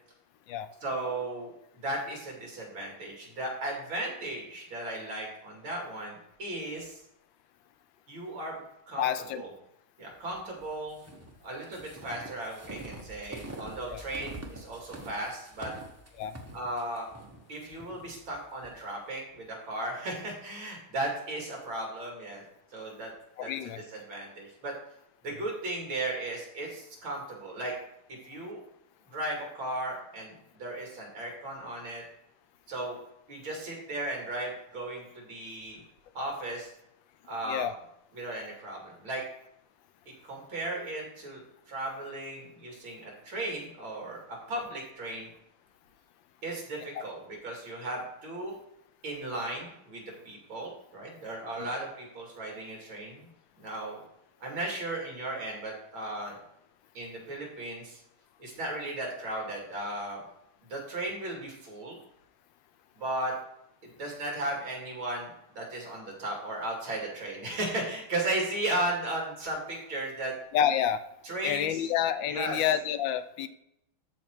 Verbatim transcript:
Yeah. So that is a disadvantage. The advantage that I like on that one is you are Faster. comfortable. Yeah, comfortable, a little bit faster, I I can say. Although Yeah. train is also fast, but Yeah. uh, if you will be stuck on a traffic with a car, that is a problem. Yeah, so that that's Agree, a man. disadvantage. But the good thing there is it's comfortable. Like if you drive a car and there is an aircon on it, so you just sit there and drive going to the office Yeah. uh, without any problem. Like it, compare it to traveling using a train or a public train, it's difficult because you have to in line with the people, right? There are a lot of people riding a train. Now, I'm not sure in your end, but uh, in the Philippines, it's not really that crowded. Uh, the train will be full, but it does not have anyone that is on the top or outside the train. Because I see on, on some pictures that Yeah, yeah. In trains, India, in India, yes, the people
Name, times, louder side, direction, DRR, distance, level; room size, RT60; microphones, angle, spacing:
voice 1, 0.8-1.5 1.8-7.0 8.1-8.6 8.9-9.1 9.3-9.5 10.0-11.0 11.4-15.7 16.5-17.1 17.5-22.4 22.7-23.1 23.4-24.7 25.2-27.7 28.3-28.6 29.1-32.0 32.7-33.0 33.3-35.8 36.1-36.7 37.3-37.7 38.1-39.2 40.2-41.4 41.7-44.2 44.5-45.3 46.4-48.5 49.0-53.3 53.6-54.0 54.4-56.4 56.9-58.0 58.4-60.2 60.6-62.0 62.9-63.3 64.0-70.3 71.2-71.9 72.3-72.7, right 1 dB, 65° right, -1 dB, 3.4 m, -36 dB
voice 2, 9.0-9.4 13.9-14.0 16.2-16.4 23.4-23.8 37.5-37.7 47.0-47.1 51.6-51.7 70.5-71.0 71.4-73.5, left 10 dB, 75° left, 11 dB, 1.2 m, -28 dB
sound 1, 10.9-18.8, right 1 dB, 15° right, 0.6 m, -45 dB
13.0 x 4.4 x 4.8 m, 0.80 s
omnidirectional pair, 2.4 m